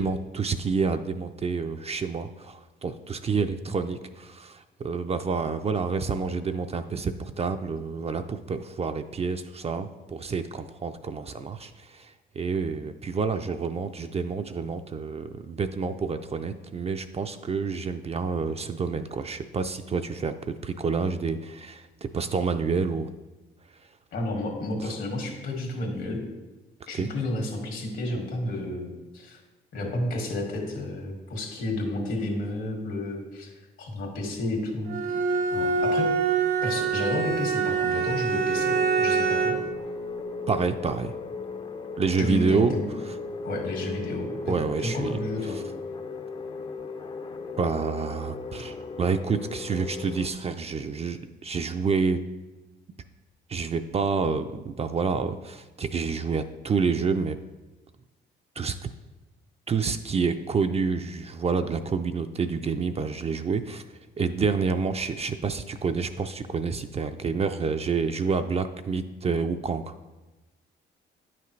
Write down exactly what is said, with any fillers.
tout ce qui est à démonter euh, chez moi, donc tout ce qui est électronique. Euh, bah, voilà, récemment j'ai démonté un P C portable, euh, voilà, pour voir les pièces, tout ça, pour essayer de comprendre comment ça marche. Et euh, puis voilà, je remonte, je démonte, je remonte euh, bêtement pour être honnête, mais je pense que j'aime bien euh, ce domaine, quoi. Je sais pas si toi tu fais un peu de bricolage, des, des passe-temps manuels ou... Alors moi, moi, personnellement je suis pas du tout manuel, je suis Ok. plus dans la simplicité, j'aime pas me, j'aime pas me casser la tête euh, pour ce qui est de monter des meubles, euh, prendre un P C et tout. Alors, après, perso- j'adore les P C, par contre, j'adore jouer au P C, je sais pas toi. Pareil, pareil. Les jeux Tu joues quel vidéo, type? Ouais, les jeux vidéo. Et ouais, ouais, je t'aimes quoi suis... comme jeu toi? Bah, bah écoute, qu'est-ce que tu veux que je te dise, frère? J'ai j'ai- j'ai joué, je vais pas, euh, bah voilà, euh, dire que j'ai joué à tous les jeux, mais tout ce, tout ce qui est connu, voilà, de la communauté du gaming, bah je l'ai joué. Et dernièrement, je sais je sais pas si tu connais, je pense que tu connais si t'es un gamer, euh, j'ai joué à Black Myth euh, Wukong.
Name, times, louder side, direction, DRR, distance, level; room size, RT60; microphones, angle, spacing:
voice 1, 0.0-23.1 26.9-27.1 40.5-41.2 42.0-42.8 44.5-45.1 47.6-52.2 53.5-57.4 58.6-58.8 59.7-63.8 64.2-69.8, right 5 dB, 30° right, 8 dB, 0.4 m, -28 dB
voice 2, 24.1-26.2 26.9-29.4 29.7-35.0 35.5-36.1 36.6-39.6 42.2-42.9 43.4-45.6, left 1 dB, 75° left, 0 dB, 2.0 m, -31 dB
Bowed string instrument, 34.9-39.7, right 5 dB, 90° right, 0.8 m, -25 dB
sound 1, 38.5-50.3, left 3 dB, 25° left, 0.5 m, -36 dB
9.6 x 5.8 x 3.2 m, 1.1 s
cardioid pair, 90°, 20 cm